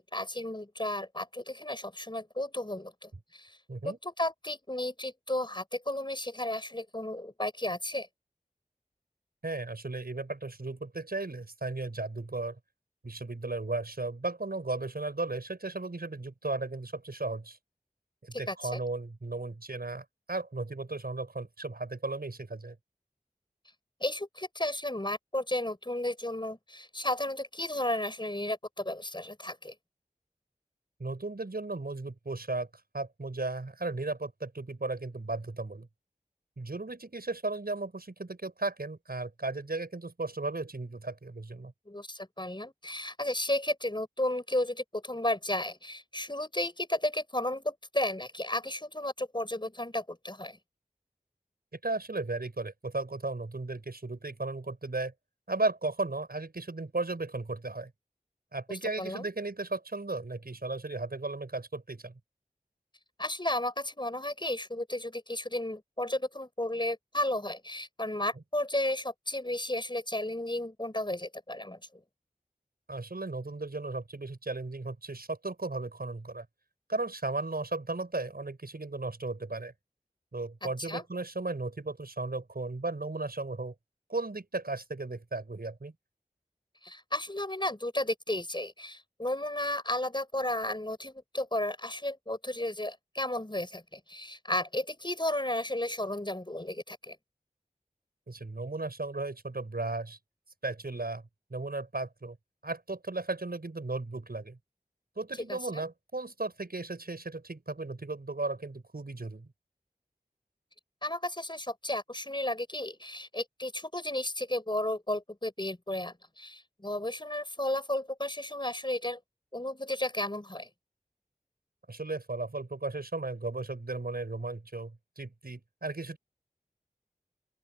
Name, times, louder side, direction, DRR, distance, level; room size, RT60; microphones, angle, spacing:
voice 1, 0.1-3.6 3.8-8.1 18.5-18.8 24.0-29.7 41.9-50.6 58.7-59.3 63.2-71.8 80.6-81.0 86.8-97.2 105.5-105.8 111.0-119.2 119.5-120.7, left 1 dB, 30° left, 6.1 m, -33 dB
voice 2, 9.4-12.6 13.0-17.6 18.2-22.8 31.0-32.7 32.9-35.9 36.6-41.7 51.8-55.1 55.5-57.9 58.5-62.2 72.9-76.5 76.9-79.7 80.3-83.7 84.1-85.9 98.3-100.2 100.6-101.2 101.5-102.4 102.6-104.6 105.2-109.5 121.9-126.2, right 2 dB, 85° right, 7.2 m, -35 dB
open air
wide cardioid pair, 45°, 15 cm